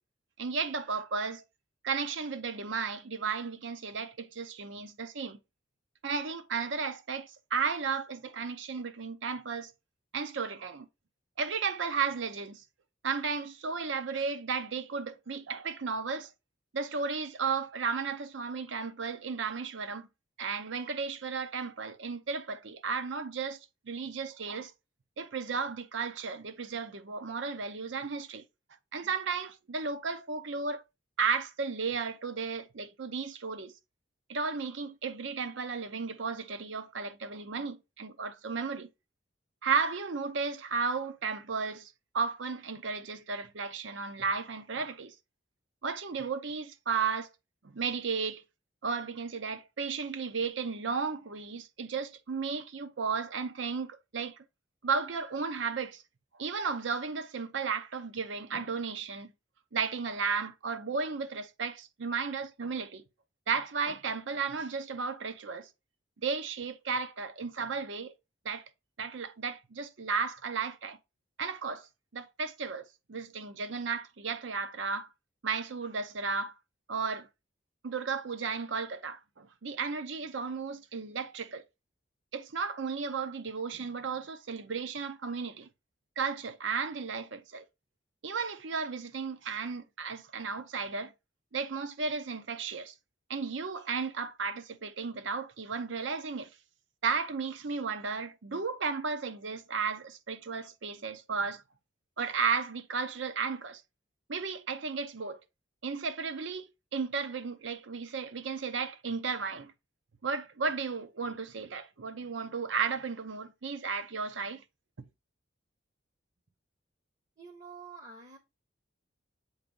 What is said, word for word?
And yet the purpose, connection with the divine, divine, we can say that it just remains the same. And I think another aspects I love is the connection between temples and storytelling. Every temple has legends, sometimes so elaborate that they could be epic novels. The stories of Ramanatha Swami temple in Rameshwaram and Venkateshwara temple in Tirupati are not just religious tales, they preserve the culture, they preserve the wo- moral values and history. And sometimes the local folklore adds the layer to their like to these stories, it all making every temple a living repository of collectively money and also memory. Have you noticed how temples often encourages the reflection on life and priorities? Watching devotees fast, meditate, or we can say that patiently wait in long queues, it just make you pause and think like about your own habits. Even observing the simple act of giving a donation, lighting a lamp, or bowing with respects remind us humility. That's why temples are not just about rituals; they shape character in subtle way that that that just last a lifetime. And of course, the festivals, visiting Jagannath Yatra Yatra, Mysore Dasara, or Durga Puja in Kolkata. The energy is almost electrical. It's not only about the devotion but also celebration of community, culture, and the life itself. Even if you are visiting and as an outsider, the atmosphere is infectious and you end up participating without even realizing it. That makes me wonder, do temples exist as spiritual spaces first or as the cultural anchors? Maybe I think it's both. Inseparably intertwined, like we say, we can say that intertwined. What what do you want to say that? What do you want to add up into more? Please add your side. You know, I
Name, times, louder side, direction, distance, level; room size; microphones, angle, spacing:
voice 1, 0.4-1.4 1.8-5.4 6.0-9.7 10.1-10.9 11.4-12.6 13.0-16.3 16.7-20.1 20.4-24.7 25.2-28.4 28.9-30.8 31.2-33.7 34.3-38.9 39.6-45.1 45.8-47.3 47.6-48.4 48.8-54.4 54.8-56.0 56.4-59.3 59.7-63.0 63.5-65.7 66.2-68.1 68.4-68.6 69.0-71.0 71.4-71.9 72.1-75.1 75.4-76.5 76.9-77.3 77.8-81.6 82.3-85.7 86.2-87.6 88.2-91.1 91.5-92.9 93.3-96.5 97.0-101.6 102.2-103.8 104.3-105.4 105.8-109.7 110.2-114.6, right 5 dB, 70° right, 0.6 m, -34 dB
voice 2, 117.4-118.4, right 4 dB, 35° right, 0.8 m, -48 dB
7.3 x 2.6 x 5.2 m
head